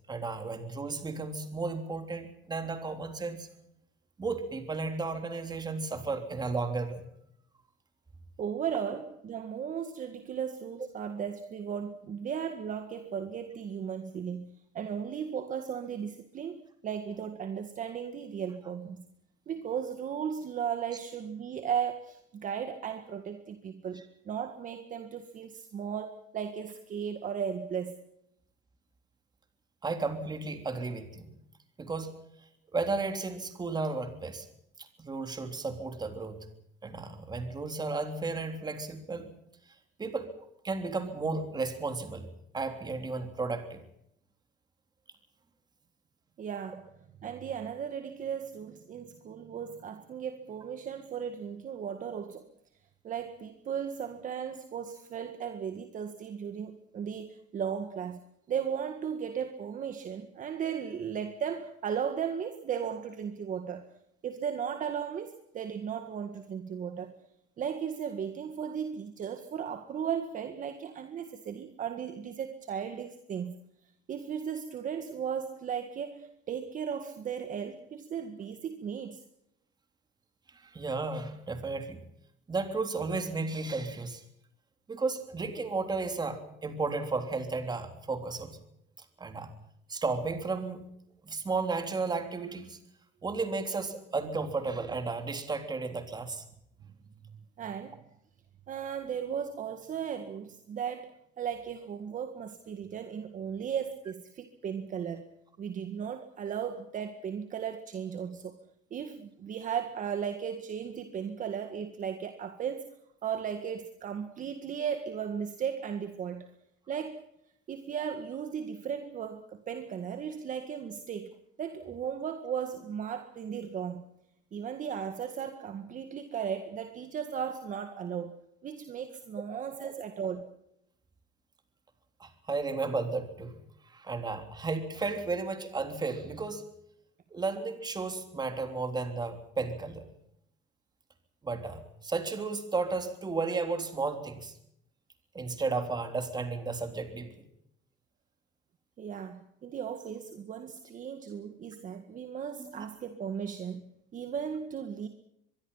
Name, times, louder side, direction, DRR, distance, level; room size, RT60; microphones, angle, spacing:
voice 1, 0.1-3.5 4.2-7.0 29.8-31.4 31.8-32.2 32.7-34.5 34.8-36.5 36.8-39.3 40.0-40.3 40.6-42.3 42.5-43.8 80.5-82.0 82.5-84.2 84.9-88.6 89.2-89.5 89.9-90.9 91.2-92.8 93.2-96.4 129.8-129.9 132.2-133.6 133.9-136.7 137.3-140.0 141.4-144.5 145.3-147.5 152.6-152.8, right 3 dB, 20° right, 6 dB, 3.6 m, -33 dB
voice 2, 8.4-19.0 19.5-28.0 46.4-46.9 47.2-52.5 53.0-63.9 64.2-67.2 67.6-73.6 74.1-79.2 97.3-98.0 98.7-101.1 101.4-105.3 105.6-108.6 108.9-112.9 113.2-116.5 116.9-117.2 117.7-121.3 121.6-124.1 124.5-128.4 128.6-130.4 149.0-155.1, right 8 dB, 40° right, 8 dB, 1.8 m, -36 dB
24.5 x 22.5 x 5.7 m, 0.75 s
cardioid pair, 150°, 21 cm